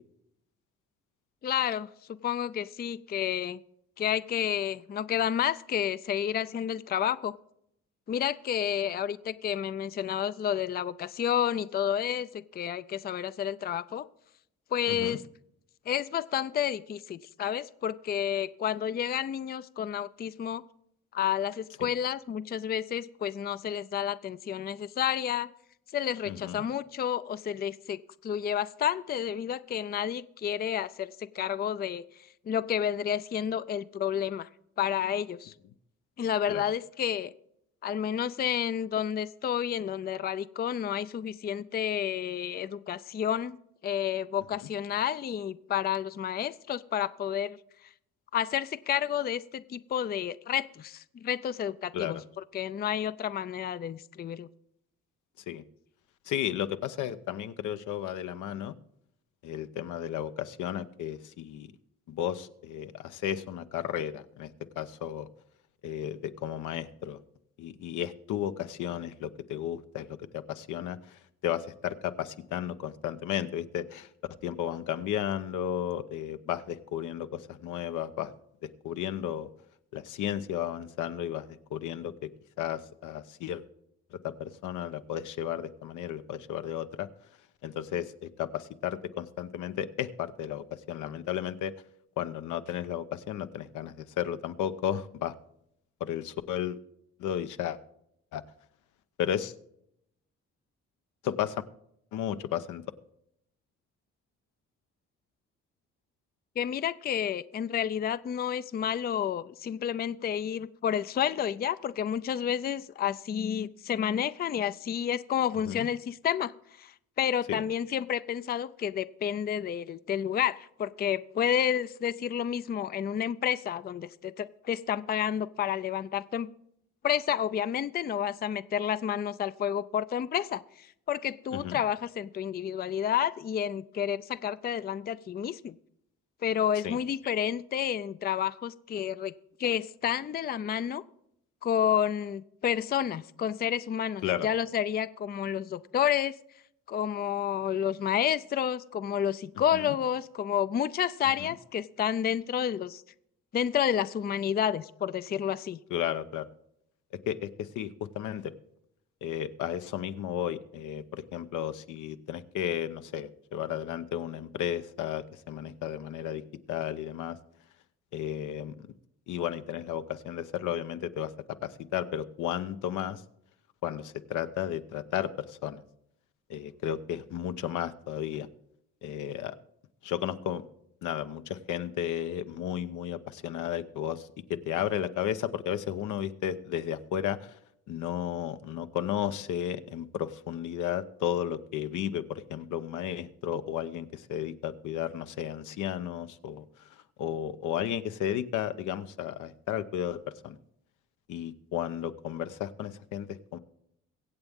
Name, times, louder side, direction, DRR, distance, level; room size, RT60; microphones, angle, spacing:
voice 1, 1.4-1.9 2.2-3.6 4.0-7.3 8.1-14.1 14.7-15.2 15.9-20.6 21.1-25.5 25.9-32.0 32.5-34.5 34.8-35.5 36.2-37.3 37.8-43.6 43.8-47.6 48.3-54.5 106.6-116.5 116.8-126.5 127.0-135.8 136.4-139.3 139.6-141.0 141.6-146.3 146.9-153.0 153.5-155.8, left 9 dB, 30° left, 15 dB, 0.4 m, -30 dB
voice 2, 26.2-26.6 36.5-36.6 51.9-52.2 55.5-55.6 56.3-58.7 59.4-61.7 62.1-64.5 64.8-65.3 65.8-67.2 67.6-74.1 74.4-78.3 78.6-79.5 79.9-82.3 82.6-83.6 84.1-87.1 87.6-91.7 92.2-95.3 96.0-96.8 97.2-97.8 98.3-98.4 99.2-99.5 101.2-101.6 102.1-102.8 115.6-115.9 117.5-117.6 131.5-131.8 136.8-137.0 144.2-144.5 149.7-149.9 151.4-151.5 155.9-156.5 157.3-158.5 159.2-166.4 166.7-167.4 168.1-168.9 169.3-171.3 171.6-173.2 173.8-175.8 176.5-178.5 179.0-179.5 180.0-180.6 181.0-187.5 187.9-196.6 197.2-200.6 201.3-203.6, left 10 dB, 85° left, 10 dB, 0.8 m, -33 dB
23.0 x 8.0 x 3.6 m, 0.74 s
cardioid pair, 90°, 30 cm